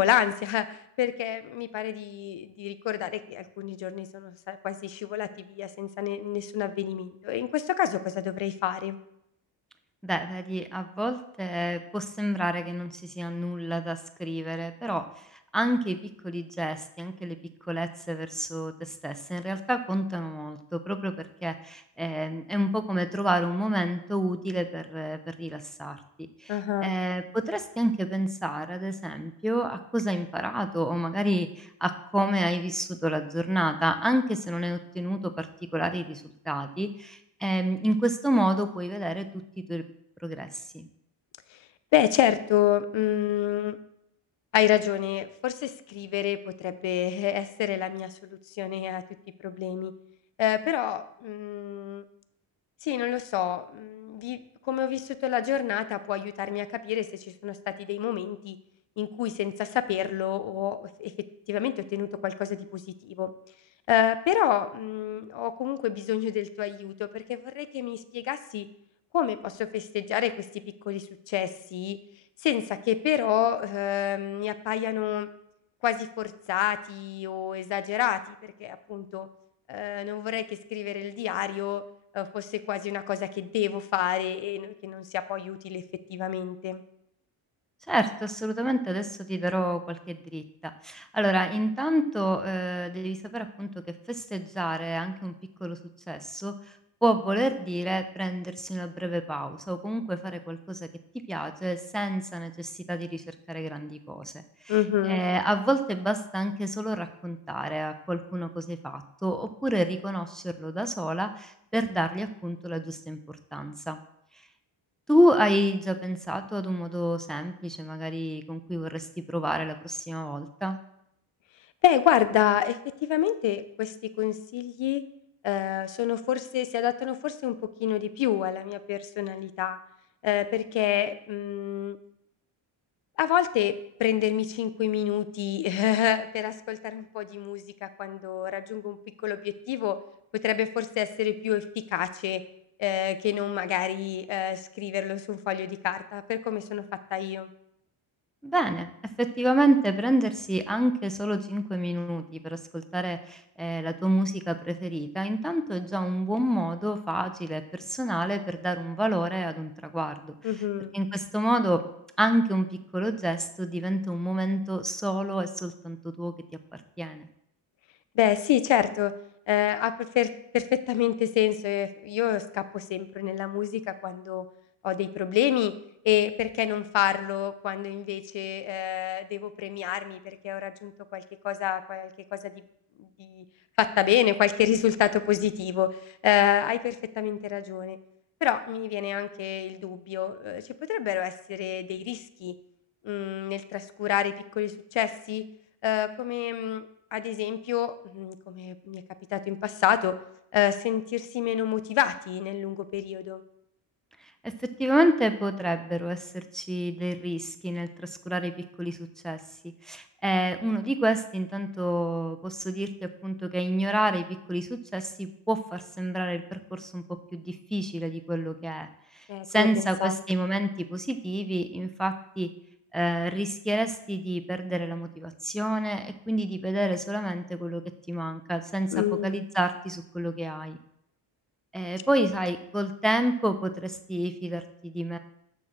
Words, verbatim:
l'ansia, perché mi pare di di ricordare che alcuni giorni sono sa quasi scivolati via senza ne nessun avvenimento. E in questo caso cosa dovrei fare? Beh, vedi, a volte può sembrare che non ci sia nulla da scrivere, però anche i piccoli gesti, anche le piccolezze verso te stessa, in realtà contano molto, proprio perché ehm, è un po' come trovare un momento utile per, per rilassarti. Ah-ah. Eh, potresti anche pensare, ad esempio, a cosa hai imparato o magari a come hai vissuto la giornata, anche se non hai ottenuto particolari risultati. Ehm, in questo modo puoi vedere tutti i tuoi progressi. Beh certo, mhmm, hai ragione, forse scrivere potrebbe essere la mia soluzione a tutti i problemi. Ehm, però, mhmm, sì, non lo so, mhmm, vi come ho vissuto la giornata può aiutarmi a capire se ci sono stati dei momenti in cui senza saperlo ho eff effettivamente ottenuto qualcosa di positivo. Ehm, però, mhmm, ho comunque bisogno del tuo aiuto perché vorrei che mi spiegassi come posso festeggiare questi piccoli successi senza che però, ehm, mi appaiano quasi forzati o esagerati, perché appunto, ehm, non vorrei che scrivere il diario, uhm, fosse quasi una cosa che devo fare e n che non sia poi utile effettivamente. Certo, assolutamente, adesso ti darò qualche dritta. Allora, intanto, ehm, devi sapere appunto che festeggiare anche un piccolo successo può voler dire prendersi una breve pausa o comunque fare qualcosa che ti piace senza necessità di ricercare grandi cose. Mh-mh. Ehm, a volte basta anche solo raccontare a qualcuno cosa hai fatto, oppure riconoscerlo da sola per dargli appunto la giusta importanza. Tu hai già pensato ad un modo semplice, magari con cui vorresti provare la prossima volta? Beh, guarda, effettivamente questi consigli, ehm, sono forse si adattano forse un pochino di più alla mia personalità, ehm, perché, mhmm a volte prendermi cinque minuti per ascoltare un po' di musica quando raggiungo un piccolo obiettivo potrebbe forse essere più efficace, ehm, che non magari, ehm, scriverlo su un foglio di carta, per come sono fatta io. Bene, effettivamente prendersi anche solo cinque minuti per ascoltare, ehm, la tua musica preferita, intanto è già un buon modo facile e personale per dare un valore ad un traguardo, Mh-mh. perché in questo modo anche un piccolo gesto diventa un momento solo e soltanto tuo che ti appartiene. Beh sì, certo, ehm, ha perfer perfettamente senso e io scappo sempre nella musica quando ho dei problemi e perché non farlo quando invece, ehm, devo premiarmi perché ho raggiunto qualche cosa qualche cosa di di fatta bene, qualche risultato positivo. Ehm, hai perfettamente ragione. Però mi viene anche il dubbio, uhm, ci potrebbero essere dei rischi, mhmm, nel trascurare i piccoli successi? Uhm, come, mhmm, ad esempio, mhmm, come mi è capitato in passato, uhm, sentirsi meno motivati nel lungo periodo. Effettivamente potrebbero esserci dei rischi nel trascurare i piccoli successi. Ehm, uno di questi intanto posso dirti appunto che ignorare i piccoli successi può far sembrare il percorso un po' più difficile di quello che è. Eh, come Senza questi pensavo. momenti positivi, infatti, ehm, rischieresti di perdere la motivazione e quindi di vedere solamente quello che ti manca, senza Mh. focalizzarti su quello che hai. Ehm, poi sai, col tempo potresti fidarti di me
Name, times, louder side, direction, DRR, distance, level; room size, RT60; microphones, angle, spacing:
voice 1, 0.0-9.0 26.5-26.9 41.9-43.8 44.5-49.0 49.4-49.9 50.4-52.0 52.8-54.4 54.7-58.6 59.0-61.1 61.5-63.3 63.9-68.7 69.1-70.5 70.9-72.0 72.4-75.3 75.8-79.3 79.7-81.8 82.1-85.8 86.1-86.8 104.7-105.2 121.8-125.0 125.4-129.8 130.2-132.0 133.2-133.7 134.0-139.0 139.2-140.0 140.4-141.6 141.9-142.4 142.8-146.8 147.1-147.5 160.4-160.9 168.2-169.1 169.5-170.3 170.5-174.4 174.8-175.7 176.0-182.5 183.2-183.4 183.8-186.0 186.2-188.0 188.4-190.6 190.9-192.5 193.0-195.4 195.8-199.0 199.3-200.1 200.5-203.4 219.3-220.1 228.9-229.4, left 12 dB, 70° left, 13 dB, 0.7 m, -28 dB
voice 2, 10.0-15.0 15.5-16.0 16.2-17.4 17.7-21.1 21.4-26.0 26.4-26.6 26.8-35.5 35.7-39.3 39.7-39.8 40.2-40.9 87.9-93.7 94.1-95.3 95.6-95.8 96.1-96.5 97.0-100.9 101.3-103.2 103.5-104.3 104.7-104.8 105.1-113.2 113.5-114.0 115.1-120.8 148.4-148.9 149.2-160.3 160.9-161.8 162.2-162.7 162.9-166.3 167.0-167.3 204.4-204.5 204.8-208.5 208.8-209.0 209.2-209.4 209.8-217.0 217.3-218.9 219.2-219.3 219.5-222.5 222.9-227.8 228.1-228.9 229.2-230.8 231.7-235.2, right 1 dB, ahead, 8 dB, 0.7 m, -29 dB
7.2 x 6.3 x 6.4 m, 0.76 s
cardioid pair, 100°, 47 cm